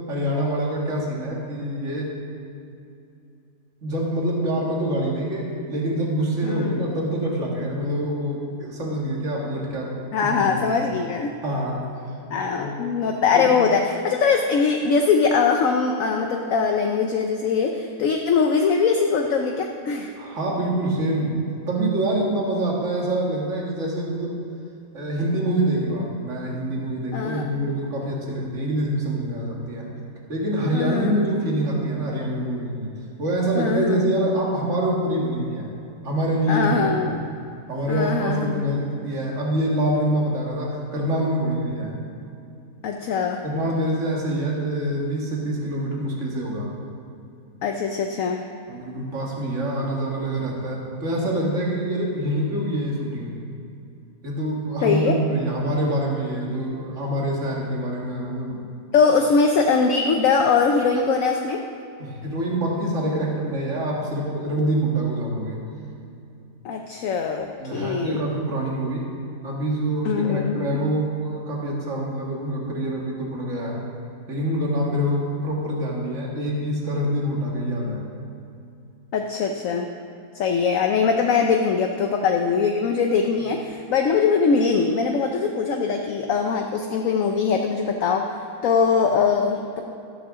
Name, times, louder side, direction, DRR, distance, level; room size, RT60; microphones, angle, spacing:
voice 1, 0.1-2.1 3.8-10.9 11.4-11.8 12.4-12.8 13.3-13.5 20.2-24.4 24.9-29.9 30.3-32.9 33.2-35.7 36.0-37.1 37.7-42.0 43.4-46.7 48.7-53.4 54.2-58.6 62.0-65.6 67.6-69.1 69.4-73.8 74.3-78.0, right 1 dB, 50° right, -2 dB, 2.2 m, -25 dB
voice 2, 6.4-6.8 10.1-11.3 12.3-20.1 27.1-27.4 30.7-31.3 33.6-34.1 36.5-37.2 37.9-38.7 42.8-43.4 47.6-48.4 54.8-55.1 58.9-61.6 66.6-68.2 70.0-70.8 79.1-79.9 80.3-89.8, left 5 dB, 65° left, 3 dB, 1.0 m, -22 dB
14.0 x 12.0 x 3.7 m, 2.6 s
omnidirectional pair, 1.7 m